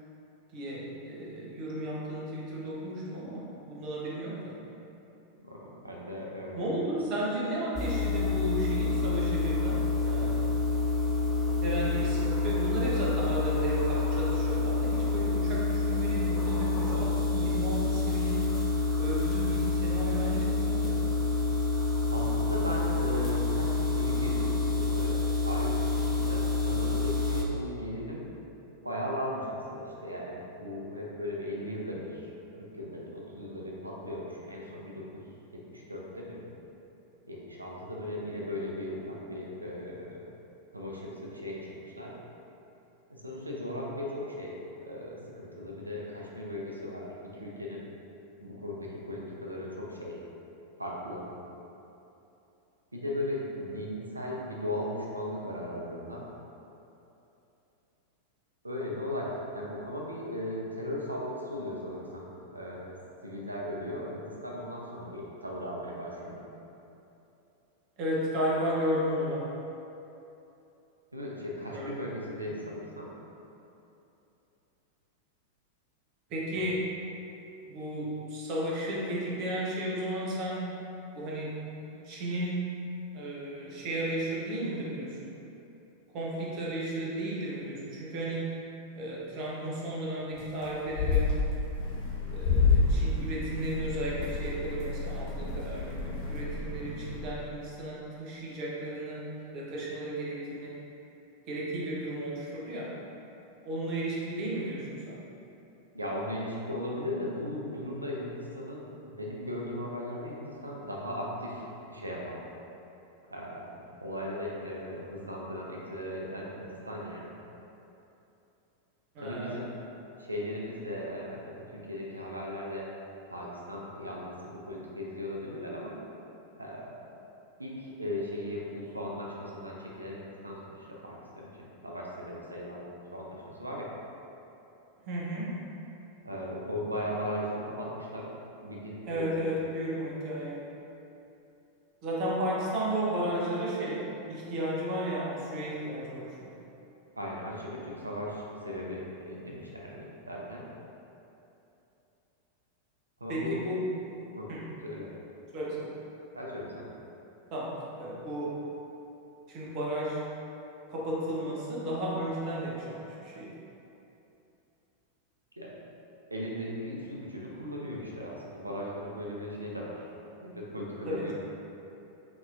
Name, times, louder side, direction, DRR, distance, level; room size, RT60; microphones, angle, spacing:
voice 1, 0.5-4.6 6.5-10.6 11.6-18.5 19.0-21.0 68.0-69.5 71.7-71.9 72.4-72.6 76.3-76.9 77.7-80.8 81.1-82.8 83.1-85.3 86.1-88.7 88.9-91.3 92.3-99.3 99.5-100.8 101.5-103.0 103.6-105.2 119.1-119.7 135.0-135.6 139.1-140.7 142.0-146.5 153.3-153.8 154.5-154.7 155.5-155.9 157.5-158.6 159.5-160.3 160.9-163.5 171.0-171.3, right 1 dB, 40° right, -5 dB, 0.9 m, -34 dB
voice 2, 5.4-6.8 11.8-11.9 22.1-25.2 25.4-28.2 28.7-35.2 35.5-36.4 37.2-40.3 40.7-42.2 43.1-44.5 44.8-47.8 48.4-50.2 50.8-51.3 52.9-56.3 58.6-63.0 63.2-66.5 71.1-73.1 105.9-112.5 113.3-117.3 119.2-119.6 120.2-122.9 123.3-126.0 126.6-127.1 127.6-132.8 133.1-133.9 136.2-138.3 138.6-139.5 147.2-150.7 153.2-153.6 154.3-154.5 154.8-155.1 156.4-156.9 165.6-165.7 166.3-170.1 170.4-171.3, left 1 dB, 80° right, -3 dB, 0.6 m, -37 dB
sound 1, 7.8-27.5, left 3 dB, 20° left, 0.5 m, -28 dB
sound 2, 90.4-90.6 90.9-92.0 92.4-93.0 93.4-94.4 94.9-95.0 95.2-96.4, left 4 dB, 45° left, 1.1 m, -26 dB
sound 3, 91.7-97.2, left 1 dB, 80° left, 0.9 m, -37 dB
5.8 x 2.9 x 2.5 m, 2.9 s
figure-of-eight pair, 90°, 0 cm